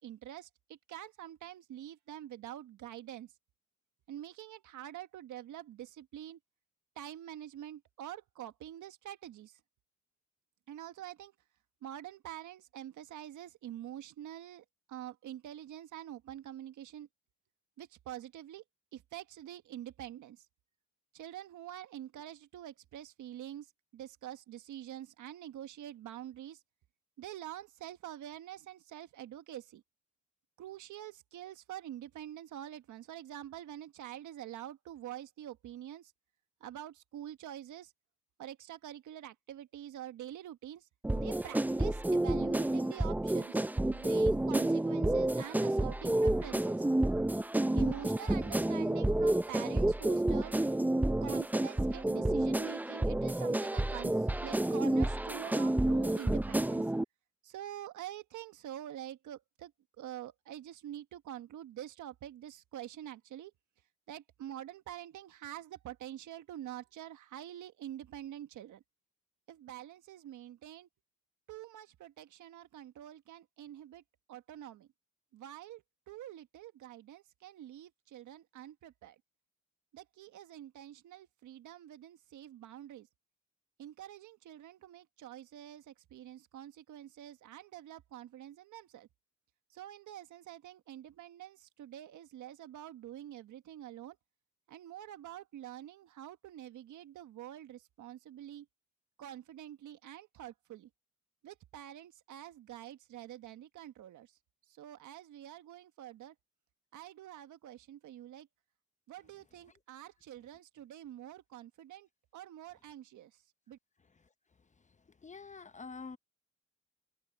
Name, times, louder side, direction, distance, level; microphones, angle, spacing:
voice 1, 0.0-3.3 4.1-6.4 6.9-9.6 10.7-11.3 11.8-17.1 17.8-18.6 18.9-20.5 21.1-26.6 27.2-29.8 30.6-36.1 36.6-37.9 38.4-40.9 41.1-46.9 47.7-50.6 51.2-56.9 57.4-59.7 60.0-63.5 64.1-68.8 69.5-70.9 71.5-74.0 74.3-74.9 75.3-79.2 79.9-83.1 83.8-89.1 89.7-94.2 94.7-98.7 99.2-100.9 101.4-104.3 104.7-106.3 106.9-108.5 109.1-113.4 113.7-113.8, right 12 dB, 75° right, 1.5 m, -46 dB
sound 1, 41.0-57.0, right 1 dB, 5° right, 0.6 m, -30 dB
voice 2, 115.2-116.2, left 4 dB, 25° left, 0.8 m, -46 dB
cardioid pair, 90°, 30 cm